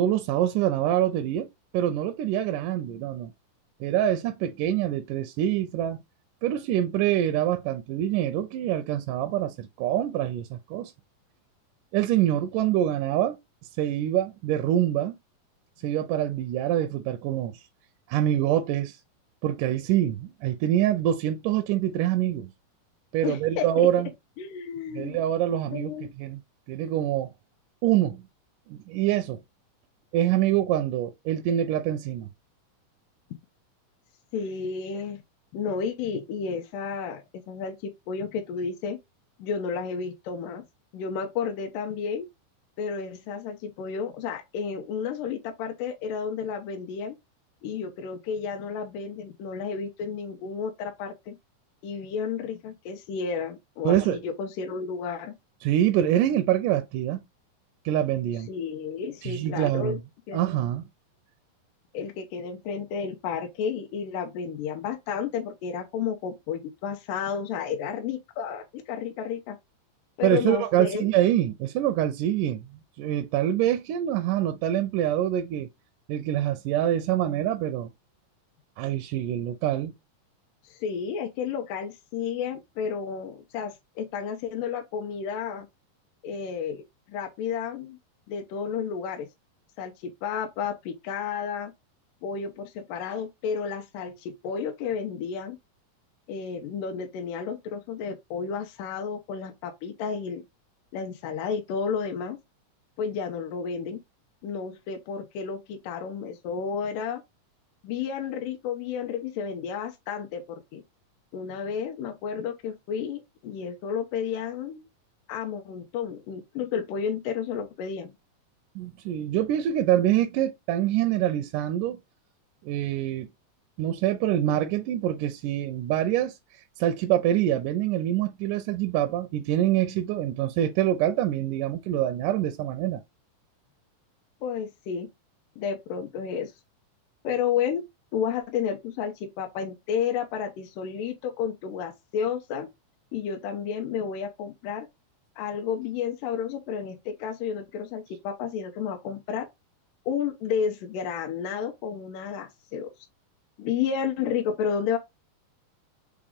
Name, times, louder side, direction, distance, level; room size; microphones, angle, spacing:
voice 1, 0.0-1.5 1.7-3.3 3.8-6.0 6.4-10.9 11.9-13.4 13.8-15.2 15.8-17.6 18.1-19.0 19.4-22.5 23.1-24.1 25.0-26.4 26.7-27.3 27.8-28.3 28.7-29.4 30.1-32.3 53.8-54.2 55.6-57.2 57.9-58.5 59.2-60.0 60.3-60.9 70.2-75.7 76.1-77.9 78.8-79.9 118.8-122.0 122.6-123.3 123.8-133.0, right 12 dB, 80° right, 1.9 m, -25 dB
voice 2, 23.2-23.9 24.4-25.2 25.7-26.1 34.3-35.2 35.5-39.0 39.4-40.6 40.9-42.3 42.8-47.2 47.6-51.4 51.8-55.4 58.5-60.0 60.3-60.4 61.9-69.6 70.2-71.1 80.6-85.7 86.2-86.8 87.1-88.0 88.3-89.3 89.8-91.7 92.2-95.6 96.3-100.4 100.9-102.4 103.0-104.0 104.4-107.2 107.8-110.8 111.3-114.9 115.3-118.1 134.4-135.1 135.6-136.5 137.2-137.8 138.1-142.7 143.1-144.9 145.4-149.5 150.1-152.9 153.6-155.0, left 7 dB, 80° left, 2.1 m, -31 dB
6.0 x 2.2 x 3.5 m
omnidirectional pair, 3.9 m